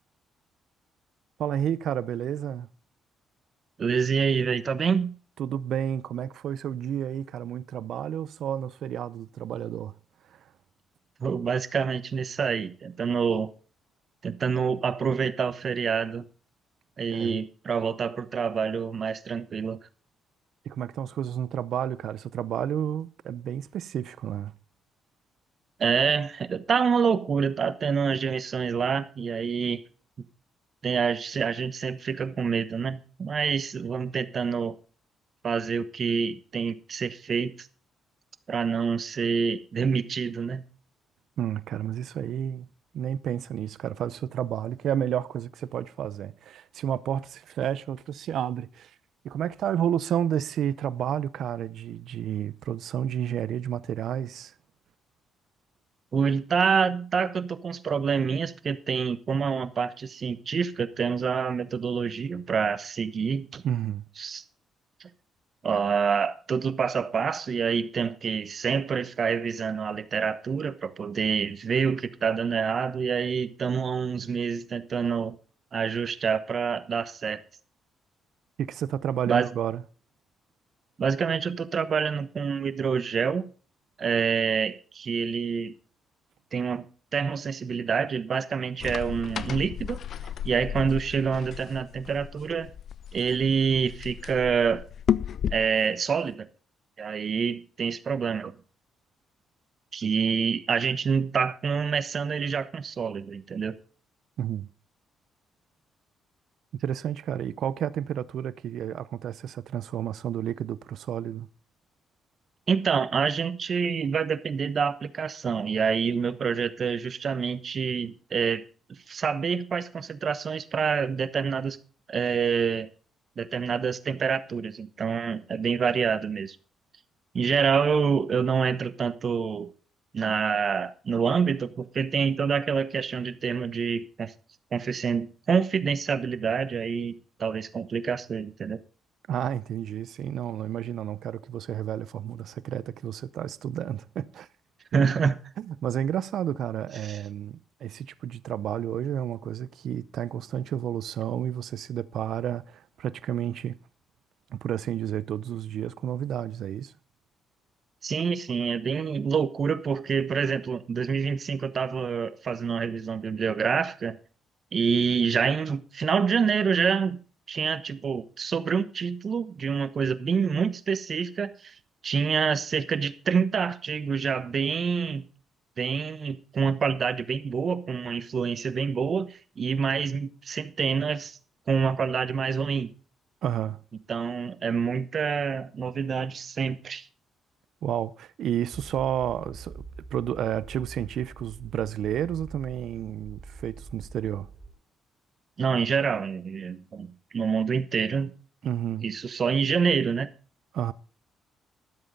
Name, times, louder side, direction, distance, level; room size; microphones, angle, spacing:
voice 1, 1.4-2.7 5.4-9.9 10.3-10.4 17.1-17.4 20.6-24.5 41.4-42.7 42.9-48.9 49.2-54.5 63.6-64.1 78.6-79.8 104.4-104.7 106.8-111.5 139.3-144.5 144.9-145.1 145.6-153.8 154.5-156.9 183.4-183.8 187.8-189.8 190.1-194.5 198.6-199.1 200.7-200.9, right 10 dB, 70° right, 0.6 m, -31 dB
voice 2, 3.8-5.1 11.2-13.5 14.2-16.3 17.0-19.8 25.8-29.8 30.8-34.7 35.4-37.7 38.5-40.6 56.1-63.6 64.2-64.4 65.6-75.4 75.7-77.4 79.3-79.5 81.0-83.4 84.0-85.7 86.5-90.0 90.4-92.7 93.1-94.8 95.5-96.5 97.0-98.5 99.9-103.7 112.7-118.6 119.1-121.8 122.1-122.9 123.4-126.6 127.3-129.7 130.1-134.3 134.7-138.8 144.9-145.4 147.1-147.2 158.0-164.2 164.7-167.2 167.5-171.7 172.0-175.3 175.8-181.4 181.7-182.9 184.1-187.1 195.6-198.3 199.0-200.3, right 6 dB, 50° right, 1.0 m, -27 dB
sound 1, 88.8-95.7, left 9 dB, 60° left, 0.4 m, -33 dB
sound 2, 188.7-194.7, right 4 dB, 30° right, 5.2 m, -46 dB
12.5 x 7.8 x 5.4 m
cardioid pair, 90°, 0 cm